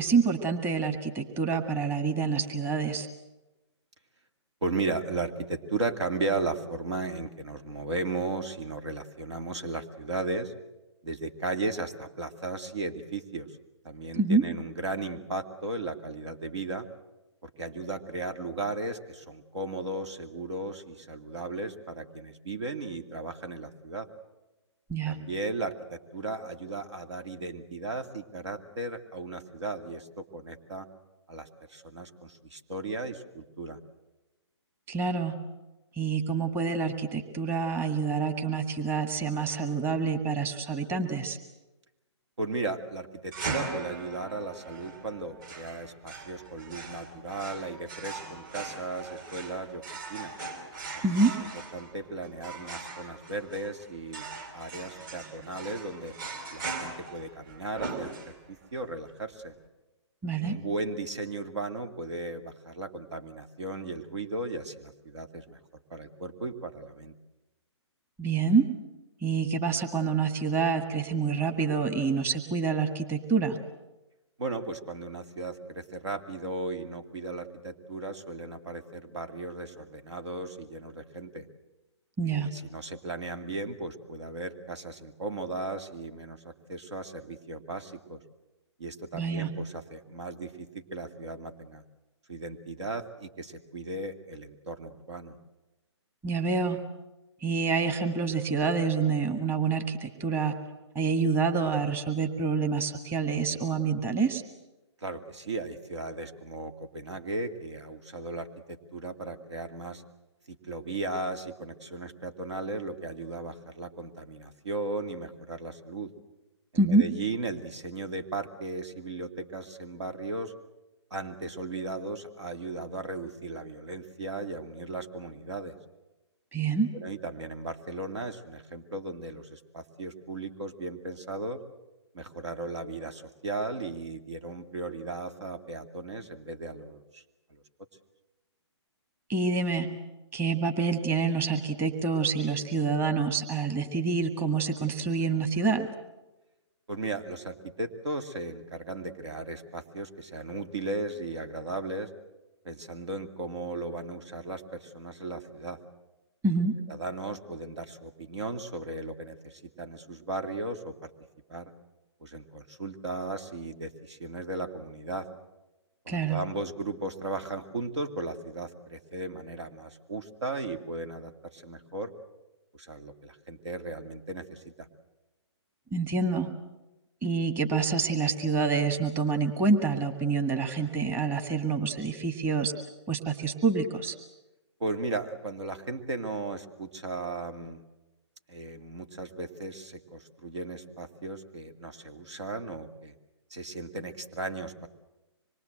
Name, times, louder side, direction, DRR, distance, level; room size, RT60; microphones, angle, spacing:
voice 1, 0.0-3.1 14.1-14.5 24.9-25.2 34.9-35.3 35.9-41.4 51.0-51.4 60.2-60.6 68.2-68.7 69.2-73.6 82.2-82.5 89.1-89.5 96.2-96.8 97.4-100.5 101.0-104.4 116.8-117.1 126.5-126.9 139.3-139.9 140.3-145.9 156.4-156.8 166.1-166.4 175.9-176.5 177.2-182.7 183.1-184.1, right 4 dB, 15° right, 6 dB, 1.8 m, -27 dB
voice 2, 4.6-10.5 11.0-13.5 13.8-16.9 17.4-24.1 25.1-30.9 31.3-33.8 42.4-49.8 50.1-50.3 50.9-51.3 51.7-54.3 54.5-56.1 56.5-59.6 60.4-65.6 65.9-67.1 74.4-81.5 82.2-88.2 88.8-91.8 92.3-95.4 105.0-110.0 110.5-116.1 116.7-120.5 121.1-125.7 126.9-131.6 132.1-137.2 137.5-137.6 146.9-152.1 152.6-155.8 156.9-161.1 161.5-161.7 162.2-165.3 166.0-172.1 172.7-174.9 184.8-187.8 188.5-193.1 193.5-194.9, right 3 dB, 70° right, 7 dB, 2.5 m, -36 dB
sound 1, 43.3-58.7, right 4 dB, 45° right, 5.0 m, -40 dB
25.5 x 22.5 x 7.9 m, 1.0 s
figure-of-eight pair, 135°, 15 cm